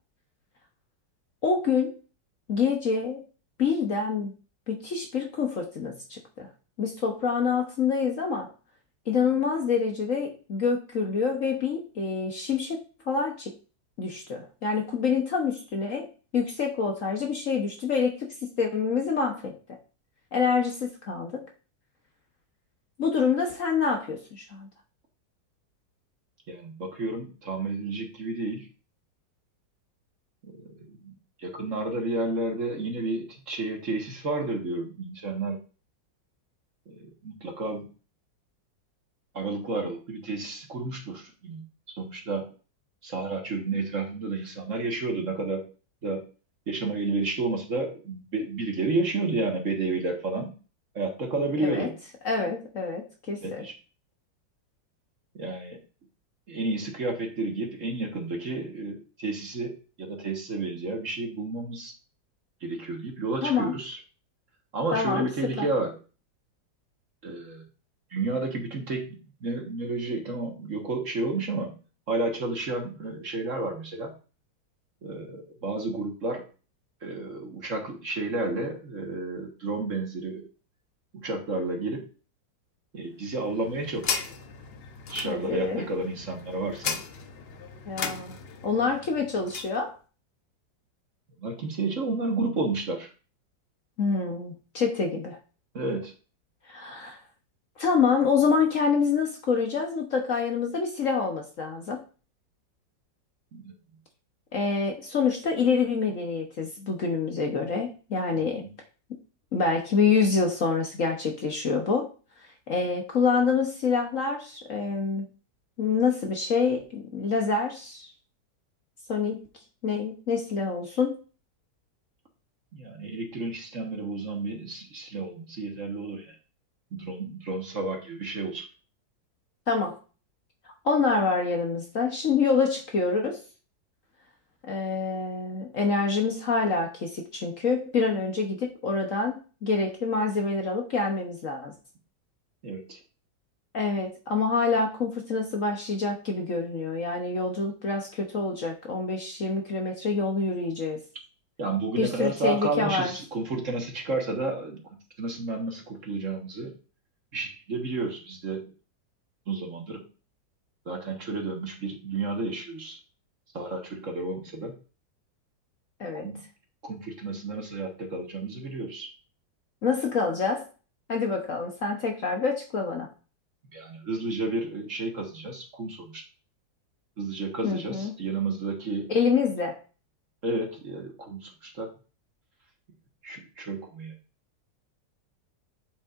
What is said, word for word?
O gün gece birden müthiş bir kum fırtınası çıktı. Biz toprağın altındayız ama inanılmaz derecede gök gürlüyor ve bir e, şimşek falan düştü. Yani kubbenin tam üstüne yüksek voltajlı bir şey düştü ve elektrik sistemimizi mahvetti. Enerjisiz kaldık. Bu durumda sen ne yapıyorsun şu anda? Yani bakıyorum tahmin edilecek gibi değil. Yakınlarda bir yerlerde yine bir şey, tesis vardır diyorum. İnsanlar e, mutlaka aralıklı aralıklı bir tesis kurmuştur. Sonuçta Sahra Çölü'nün etrafında da insanlar yaşıyordu. Ne kadar da yaşama elverişli olmasa da birileri yaşıyordu yani, bedeviler falan. Hayatta kalabiliyordu. Evet, evet, evet. Kesin. Evet. Yani en iyisi kıyafetleri giyip en yakındaki e, tesisi ya da tesise benzeyen bir şey bulmamız gerekiyor deyip yola tamam. çıkıyoruz. Ama tamam, şöyle bir süper. tehlike var. Ee, dünyadaki bütün teknoloji tamam yok şey olmuş ama hala çalışan şeyler var mesela. Ee, bazı gruplar e, uçak şeylerle e, drone benzeri uçaklarla gelip e, bizi avlamaya çalışıyor. Dışarıda evet. ayakta kalan insanlar varsa. Ya. Onlar kime çalışıyor? Onlar kimseye çalışıyor. Onlar grup olmuşlar. Hmm, çete gibi. Evet. Tamam. O zaman kendimizi nasıl koruyacağız? Mutlaka yanımızda bir silah olması lazım. Ee, sonuçta ileri bir medeniyetiz bugünümüze göre. Yani belki bir yüz yıl sonrası gerçekleşiyor bu. Ee, kullandığımız silahlar e, nasıl bir şey? Lazer, sonik, ne, ne silah olsun? Yani elektronik sistemleri bozan bir silah olması yeterli olur yani. Drone, drone savar gibi bir şey olsun. Tamam. Onlar var yanımızda. Şimdi yola çıkıyoruz. Ee, enerjimiz hala kesik çünkü. Bir an önce gidip oradan gerekli malzemeleri alıp gelmemiz lazım. Evet. Evet ama hala kum fırtınası başlayacak gibi görünüyor. Yani yolculuk biraz kötü olacak. on beş yirmi kilometre yol yürüyeceğiz. Yani bugüne Bir kadar sürü sağ tehlike kalmışız. var. Kum fırtınası çıkarsa da kum fırtınasından nasıl kurtulacağımızı bir şekilde biliyoruz. Biz de uzun zamandır zaten çöle dönmüş bir dünyada yaşıyoruz. Sahra Çölü kadar olmasa da Evet. kum fırtınasında nasıl hayatta kalacağımızı biliyoruz. Nasıl kalacağız? Hadi bakalım sen tekrar bir açıkla bana. Yani hızlıca bir şey kazacağız. Kum sonuçta. Hızlıca Hı hı. kazacağız. Yanımızdaki Elimizle. evet yani kum sonuçta ç- çöl kumu yani.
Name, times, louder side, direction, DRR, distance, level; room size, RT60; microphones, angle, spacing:
voice 1, 1.4-1.9 2.5-3.2 3.6-4.3 4.7-6.5 6.8-8.5 9.1-13.5 14.0-16.1 16.3-19.8 20.3-21.5 23.0-24.7 51.6-51.9 52.2-53.6 63.4-63.7 64.9-65.3 65.6-65.7 85.2-85.8 87.9-88.4 88.6-89.9 94.0-95.4 96.7-97.2 97.8-102.0 104.5-108.7 109.5-112.1 112.7-115.3 115.8-118.1 119.1-119.4 119.8-121.2 129.7-130.0 130.8-133.4 134.6-141.7 143.7-151.0 152.0-153.1 166.0-166.3 169.8-170.7 171.1-173.1 177.6-178.1 179.1-179.8, left 5 dB, 50° left, 3 dB, 1.2 m, -26 dB
voice 2, 26.5-28.7 30.4-31.1 31.4-35.6 36.9-37.9 39.3-41.6 42.0-42.5 43.0-45.7 46.0-46.3 46.7-50.6 50.9-51.9 53.4-53.8 55.3-55.8 56.5-61.9 62.6-64.0 64.7-65.9 67.2-67.6 68.1-71.8 72.1-74.1 75.0-76.4 77.0-80.4 81.1-82.1 82.9-84.3 85.1-87.0 91.4-93.1 95.7-96.1 103.5-103.7 108.6-108.7 122.7-126.3 126.9-128.7 142.6-143.0 151.6-156.7 157.3-158.6 159.5-160.1 160.8-163.0 163.5-164.7 166.1-166.4 166.8-169.1 173.7-176.2 177.2-179.1 180.4-181.9 183.2-184.1, right 3 dB, 45° right, 2 dB, 1.6 m, -31 dB
sound 1, 83.2-89.8, left 6 dB, 65° left, 0.5 m, -37 dB
8.2 x 7.2 x 2.5 m, 0.35 s
omnidirectional pair, 2.0 m